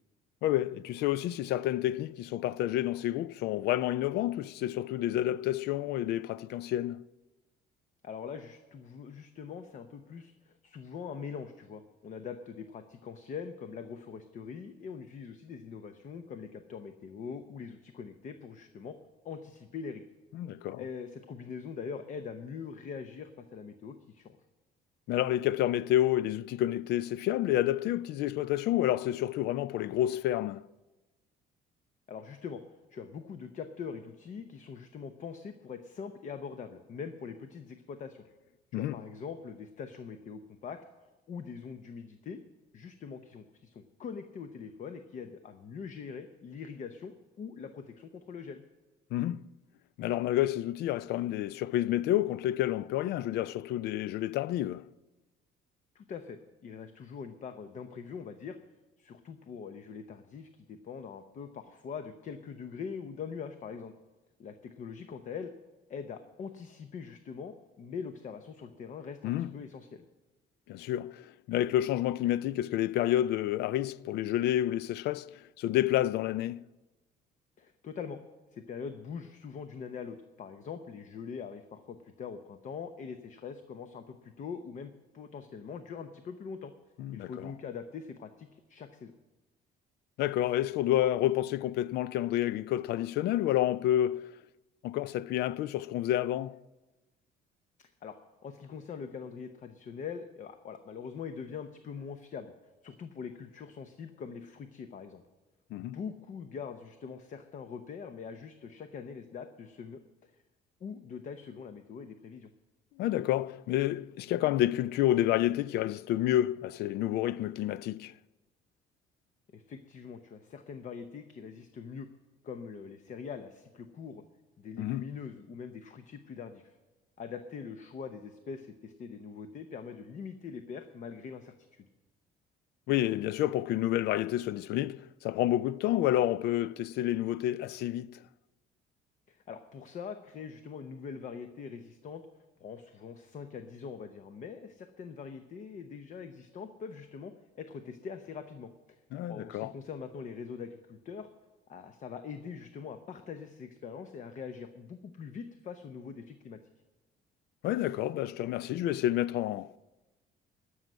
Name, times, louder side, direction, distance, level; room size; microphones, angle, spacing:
voice 1, 0.4-7.1 20.3-20.8 25.1-30.6 38.7-38.9 49.1-49.4 50.0-54.9 69.2-69.5 70.7-76.6 87.0-87.5 90.2-94.4 94.8-96.6 105.7-106.0 113.0-118.1 124.8-125.0 132.9-138.2 149.1-149.7 157.6-159.8, left 13 dB, 75° left, 0.4 m, -29 dB
voice 2, 8.0-19.0 19.2-20.0 20.8-24.4 32.1-38.2 38.7-42.4 42.7-48.6 55.9-58.6 59.0-63.9 64.4-65.5 65.9-70.0 77.6-78.2 78.5-86.7 87.1-89.1 97.8-102.5 102.8-105.2 105.8-110.4 110.8-112.5 119.5-122.1 122.4-124.2 124.6-126.8 127.2-131.8 139.3-142.2 142.6-149.0 149.3-151.3 151.7-156.6, left 6 dB, 50° left, 0.8 m, -43 dB
13.0 x 6.3 x 9.3 m
cardioid pair, 110°, 17 cm